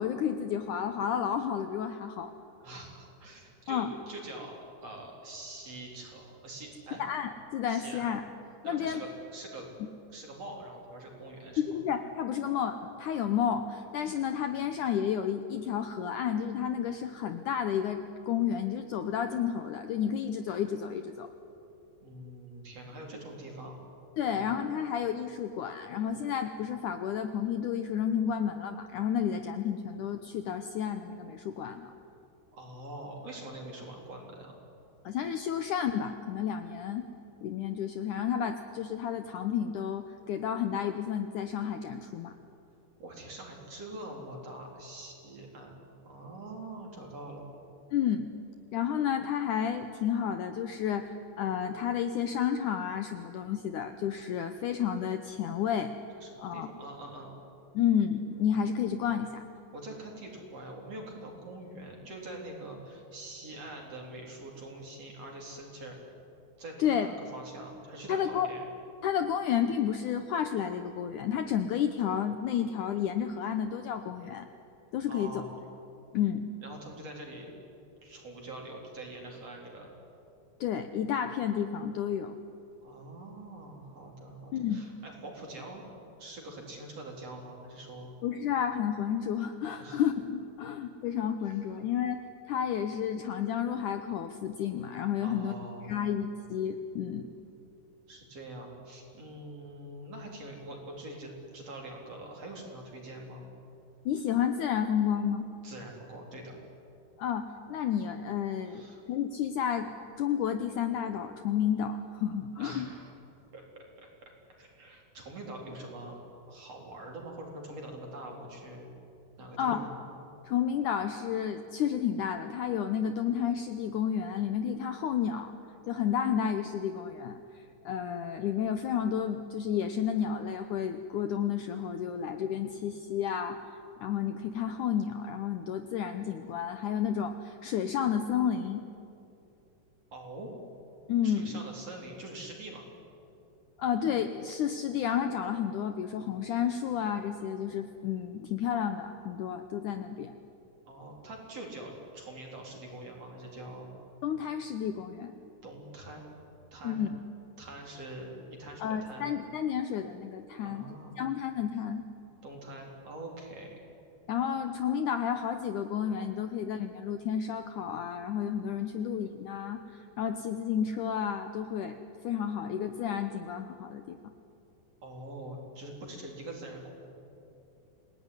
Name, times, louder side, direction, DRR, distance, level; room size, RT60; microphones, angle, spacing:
voice 1, 0.0-2.3 3.7-3.9 7.0-8.2 8.6-9.0 11.6-21.3 24.2-31.9 35.1-37.1 37.4-42.4 47.9-48.3 48.7-55.9 56.4-56.7 57.7-59.4 66.8-67.1 68.1-68.5 69.0-74.5 74.9-75.4 76.1-76.5 80.6-82.3 84.5-84.8 88.2-95.5 95.9-97.3 104.1-105.5 107.2-112.9 119.6-119.8 120.5-125.5 125.9-133.6 134.0-138.9 141.1-141.6 143.8-150.3 154.2-155.3 156.8-157.2 158.8-160.9 161.2-162.0 164.3-172.0 172.2-174.2, left 8 dB, 85° left, 8 dB, 1.8 m, -31 dB
voice 2, 2.6-4.5 4.8-7.0 7.7-8.1 8.6-9.7 10.1-11.6 22.0-23.8 24.2-24.5 32.5-34.5 43.0-45.7 46.0-47.5 56.2-57.3 59.7-66.0 66.6-68.6 75.1-75.6 76.6-77.5 78.0-79.9 82.8-85.8 86.2-88.1 89.8-90.0 91.4-91.5 95.2-96.0 98.1-103.5 105.6-106.5 108.6-109.0 112.6-113.1 113.5-116.2 116.5-118.9 119.4-120.0 140.1-140.5 141.2-142.9 150.9-153.9 155.6-156.3 156.7-157.0 157.6-159.2 160.6-161.2 162.4-163.8 175.0-176.9, right 1 dB, 40° right, 0 dB, 5.0 m, -44 dB
29.0 x 19.0 x 9.7 m, 2.8 s
omnidirectional pair, 4.8 m